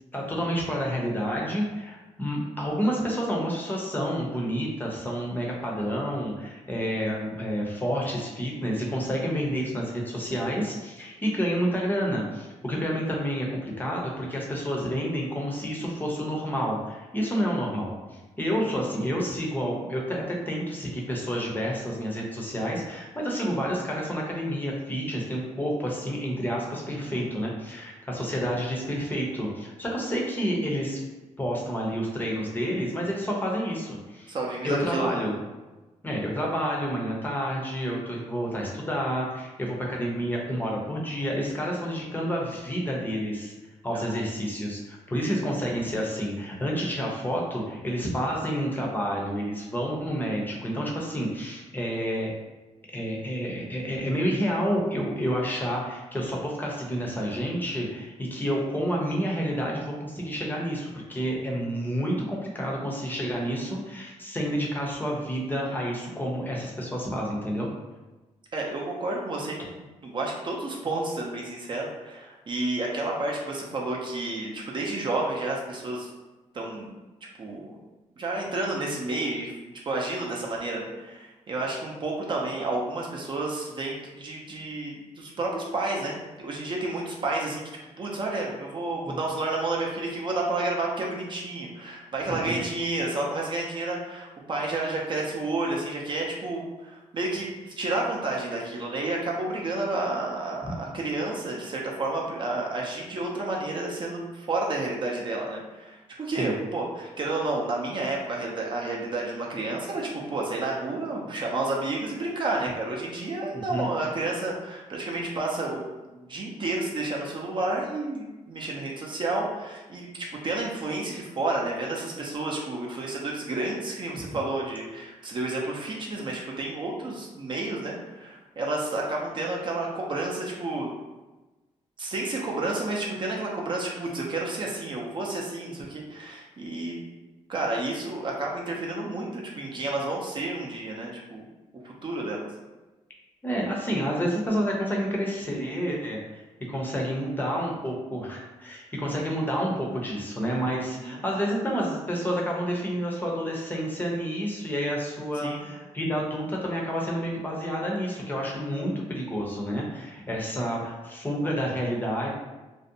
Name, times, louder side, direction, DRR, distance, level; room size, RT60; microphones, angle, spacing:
voice 1, 0.1-31.0 31.4-34.3 34.6-35.3 36.0-43.5 43.8-52.3 52.9-67.7 89.1-89.2 92.3-92.6 100.6-100.7 106.4-106.5 113.5-113.9 143.4-162.3, equal, 15° left, -2 dB, 0.6 m, -29 dB
voice 2, 34.3-35.2 43.9-44.2 65.5-65.8 68.5-69.6 70.0-76.1 76.5-76.9 77.4-77.8 78.2-79.5 79.9-87.6 88.0-115.9 116.1-130.9 132.0-137.1 137.5-141.5 141.8-142.5 151.0-151.2 155.3-155.7, right 2 dB, 40° right, -2 dB, 0.5 m, -31 dB
2.5 x 2.1 x 2.6 m, 1.1 s
cardioid pair, 95°, 12 cm